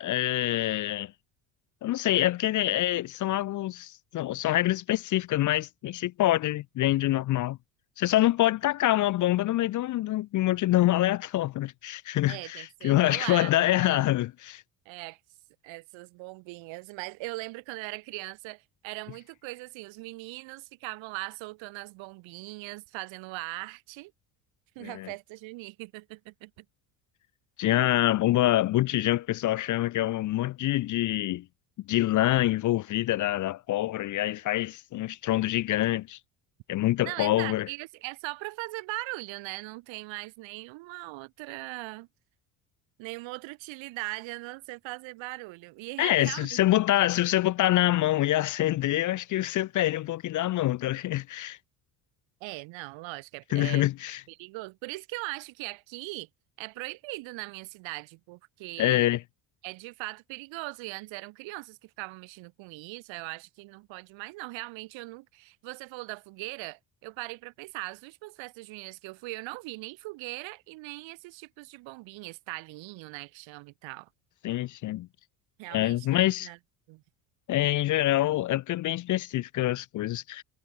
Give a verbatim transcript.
é, eu não sei, é porque é, são algo, são, são regras específicas, mas nem se pode vender normal. Você só não pode tacar uma bomba no meio de, um, de uma multidão aleatória. É, tem que ser Eu acho que pode isolado. dar errado. É, essas bombinhas. Mas eu lembro quando eu era criança, era muito coisa assim, os meninos ficavam lá soltando as bombinhas, fazendo arte na É, festa junina. tinha a bomba botijão que o pessoal chama, que é um monte de, de, de lã envolvida da, da pólvora, e aí faz um estrondo gigante. É muita Não, exato. pólvora. E assim, é só pra fazer barulho, né? Não tem mais nenhuma outra, nenhuma outra utilidade a não ser fazer barulho. E re- É, se você realmente, botar, se você botar na mão e acender, eu acho que você perde um pouquinho da mão, tá ligado? é, não, lógico, é, é perigoso. Por isso que eu acho que aqui é proibido na minha cidade, porque É, é de fato perigoso. E antes eram crianças que ficavam mexendo com isso, aí eu acho que não pode mais, não. Realmente eu nunca. Você falou da fogueira, eu parei pra pensar. As últimas festas juninas que eu fui, eu não vi nem fogueira e nem esses tipos de bombinha, esse talinho, né, que chama e tal. sim, sim. É, Realmente não vi mas nada. é, em geral é porque é bem específica as coisas.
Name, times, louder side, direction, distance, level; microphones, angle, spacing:
voice 1, 0.0-1.1 1.8-7.6 8.0-14.6 24.8-25.1 27.6-31.4 31.9-36.2 36.7-37.7 46.0-51.6 53.5-54.2 58.8-59.2 74.4-75.1 75.7-76.5 77.5-80.4, left 15 dB, 45° left, 0.5 m, -26 dB
voice 2, 12.3-14.1 14.9-15.2 15.6-24.1 24.8-26.7 37.0-42.1 43.0-46.6 52.4-53.9 54.3-56.3 56.6-59.1 59.6-74.1 75.6-76.6 76.9-77.0, right 23 dB, 75° right, 3.7 m, -40 dB
supercardioid pair, 85°, 45 cm